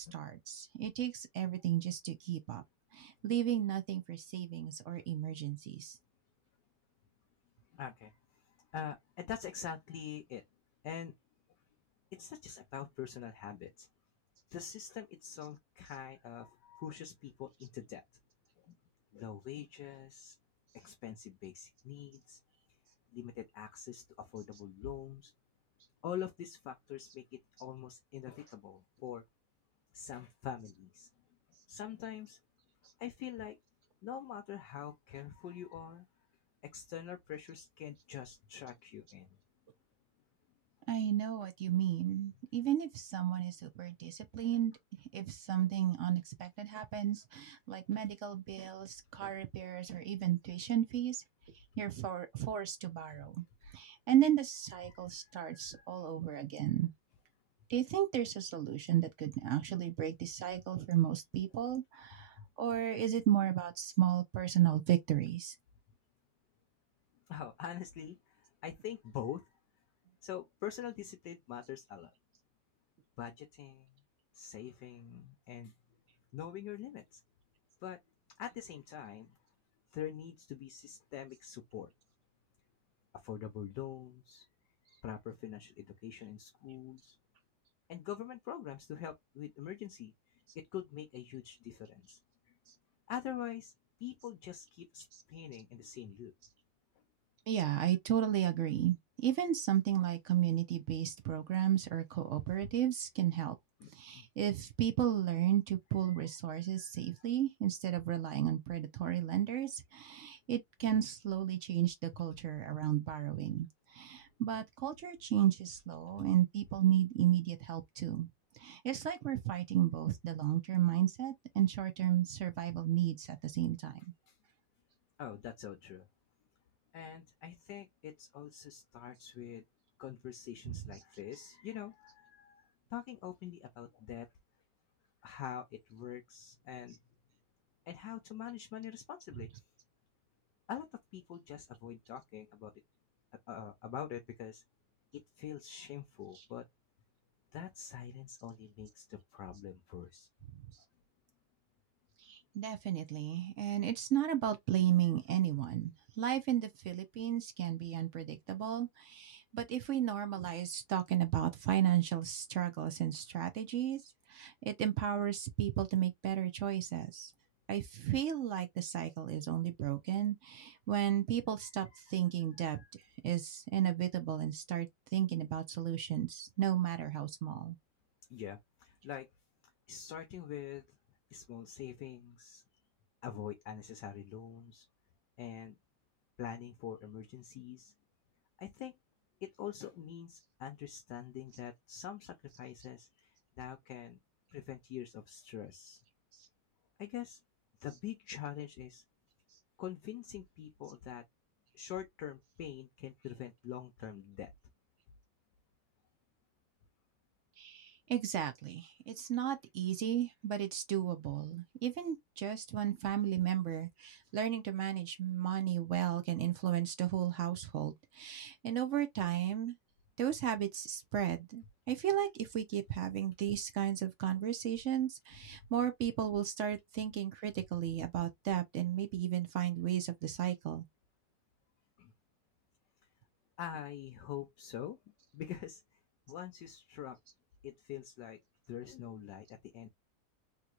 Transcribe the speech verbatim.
starts. It takes everything just to keep up, leaving nothing for savings or emergencies. Okay. Uh, and that's exactly it. And it's not just about personal habits. The system itself kind of pushes people into debt. Low wages, expensive basic needs, limited access to affordable loans. All of these factors make it almost inevitable for some families. Sometimes I feel like no matter how careful you are, external pressures can just drag you in. I know what you mean. Even if someone is super disciplined, if something unexpected happens, like medical bills, car repairs, or even tuition fees, you're for- forced to borrow. And then the cycle starts all over again. Do you think there's a solution that could actually break this cycle for most people? Or is it more about small personal victories? Oh, honestly, I think both. So, personal discipline matters a lot. Budgeting, saving, and knowing your limits. But at the same time, there needs to be systemic support, affordable loans, proper financial education in schools, and government programs to help with emergency. It could make a huge difference. Otherwise, people just keep spinning in the same loop. Yeah, I totally agree. Even something like community based programs or cooperatives can help. If people learn to pool resources safely instead of relying on predatory lenders, it can slowly change the culture around borrowing. But culture change is slow and people need immediate help too. It's like we're fighting both the long term mindset and short term survival needs at the same time. Oh, that's so true. And I think it also starts with conversations like this, you know, talking openly about debt, how it works, and and how to manage money responsibly. A lot of people just avoid talking about it uh, uh, about it because it feels shameful, but that silence only makes the problem worse. Definitely. And it's not about blaming anyone. Life in the Philippines can be unpredictable, but if we normalize talking about financial struggles and strategies, it empowers people to make better choices. I feel like the cycle is only broken when people stop thinking debt is inevitable and start thinking about solutions, no matter how small. Yeah, like starting with small savings, avoid unnecessary loans, and planning for emergencies. I think it also means understanding that some sacrifices now can prevent years of stress. I guess the big challenge is convincing people that short term pain can prevent long term death. Exactly. It's not easy, but it's doable. Even just one family member learning to manage money well can influence the whole household. And over time, those habits spread. I feel like if we keep having these kinds of conversations, more people will start thinking critically about debt and maybe even find ways of the cycle. I hope so, because once you struck, it feels like there's no light at the end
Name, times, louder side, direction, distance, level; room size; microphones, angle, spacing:
voice 1, 0.0-2.6 2.9-6.0 40.9-44.7 45.1-51.2 51.8-53.4 53.7-56.9 57.7-65.5 97.5-103.5 103.9-118.3 118.5-124.0 130.7-130.8 146.3-146.4 150.5-150.6 152.2-164.0 164.3-167.3 167.7-172.8 173.2-177.8 196.4-196.5 207.6-219.8 220.2-230.8, right 11 dB, 80° right, 0.6 m, -33 dB
voice 2, 7.7-8.2 8.7-10.4 10.8-11.1 12.1-13.9 14.5-18.0 18.6-18.8 19.1-20.3 20.7-22.4 23.1-25.3 26.0-29.2 29.9-31.1 31.7-32.4 33.0-33.6 34.0-36.1 36.7-39.4 49.6-49.7 54.8-55.9 62.4-62.5 67.3-69.5 70.2-72.1 73.2-73.9 74.3-75.7 76.3-77.2 77.8-78.0 78.4-79.4 79.9-81.9 83.2-84.5 85.0-87.1 87.9-90.1 90.5-92.2 93.1-93.7 94.0-96.3 103.8-104.3 106.1-106.2 106.8-106.9 124.3-124.4 125.2-126.1 126.9-129.6 130.0-134.3 135.2-137.0 137.9-139.5 140.7-142.7 143.5-144.6 145.1-146.6 147.5-150.3 171.6-172.0 172.6-172.9 178.3-179.3 179.9-181.0 181.3-182.6 183.2-184.8 185.4-185.8 186.4-187.9 188.6-188.9 189.4-194.2 194.5-196.0 197.0-197.4 197.8-199.0 199.8-201.2 201.7-204.5 232.0-232.1 233.6-235.0 235.3-235.8 236.3-237.2 237.6-238.4 238.7-239.9, left 10 dB, 70° left, 1.2 m, -45 dB
3.7 x 2.9 x 2.3 m
omnidirectional pair, 2.0 m